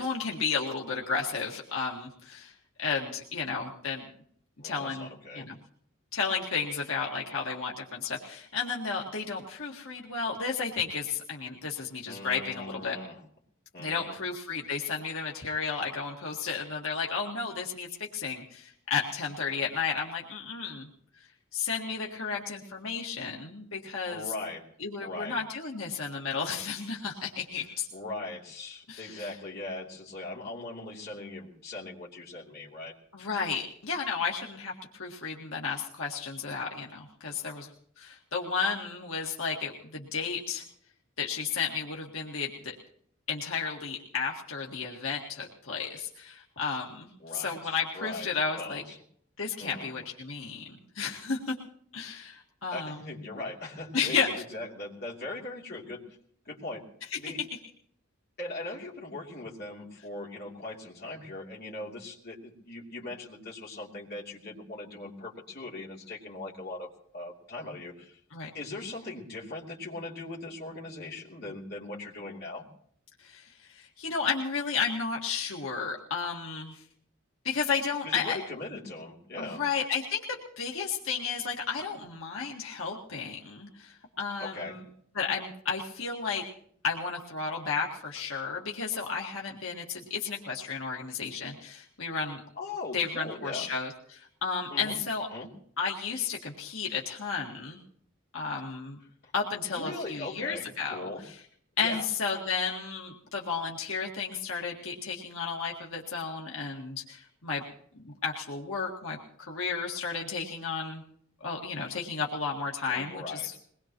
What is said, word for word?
Someone can be a little bit aggressive, um, and, you know, then Well, that's not telling, you okay. know, telling things about, like, how they want different stuff, and then they'll they don't proofread well. This, I think, is I mean, this is me just griping a little bit. Mm. They don't Mhm. proofread. They send me the material, I go and post it, and then they're like, "Oh, no, this needs fixing," at ten thirty at night. I'm like, "Mm-mm. Send me the correct information because Right, y we're we're right. not doing this in the middle of the night." Right, exactly, yeah, it's it's like, I'm I'm only sending you sending what you send me, right? Right. Yeah, no, I shouldn't have to proofread and then ask questions about, you know, 'cause there was the one was like it the date that she sent me would have been the the entirely after the event took place. Um, so Right, when I proofed right, it, I was well like, "This can't be Mhm. what you mean." Uh, Um, you're right. E yeah. exactly, that that's very, very true, good good point. The and I know you've been working with them for, you know, quite some time here, and, you know, this the uh, you you mentioned that this was something that you didn't wanna do in perpetuity, and it's taken, like, a lot of, uh, time out of you. Right. Is there something different that you wanna do with this organization than than what you're doing now? You know, I'm really I'm not sure, um, because I don't 'Cause you're I really committed to 'em, I yeah. right, I think the biggest thing is, like, I don't mind helping, Okay. um, but I'm I feel like I wanna throttle back for sure because so I haven't been it's an it's an equestrian organization. We run Oh, they run cool, horse yeah. shows, um, and Mhm, so mhm. I used to compete a ton, um, up until a Really? few years Okay, ago, cool. and Yeah. so then the volunteer thing started get taking on a life of its own, and my m actual work, my career started taking on well, you know, taking up a lot more time, which is Right.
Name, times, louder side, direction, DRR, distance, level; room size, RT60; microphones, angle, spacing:
voice 1, 0.0-2.5 2.8-4.0 4.6-5.1 5.3-5.6 6.1-13.0 13.8-20.9 21.5-24.2 24.8-27.9 28.9-29.3 33.1-34.7 35.0-37.7 38.0-40.6 41.2-42.7 43.3-48.8 49.4-51.6 51.9-53.0 53.9-54.4 68.3-68.5 73.2-73.4 73.7-76.8 77.4-78.4 79.4-84.8 85.2-86.4 86.8-92.4 92.9-95.3 95.8-97.8 98.3-99.0 99.3-101.1 101.8-107.6 107.9-111.0 111.4-113.5, left 5 dB, 85° left, -1 dB, 1.8 m, -33 dB
voice 2, 4.6-5.5 6.8-6.9 12.1-13.2 13.7-14.2 24.1-24.7 25.0-25.4 27.5-32.9 47.2-48.3 48.5-49.0 49.6-49.9 52.7-56.0 56.4-56.8 57.2-57.4 58.4-68.2 68.5-72.7 78.0-79.6 84.4-84.8 92.6-93.7 94.7-95.0 95.3-95.5 99.2-99.3 99.7-101.2 101.8-102.1 112.9-113.6, left 2 dB, 50° left, -3 dB, 3.1 m, -40 dB
22.0 x 20.0 x 3.0 m, 0.63 s
head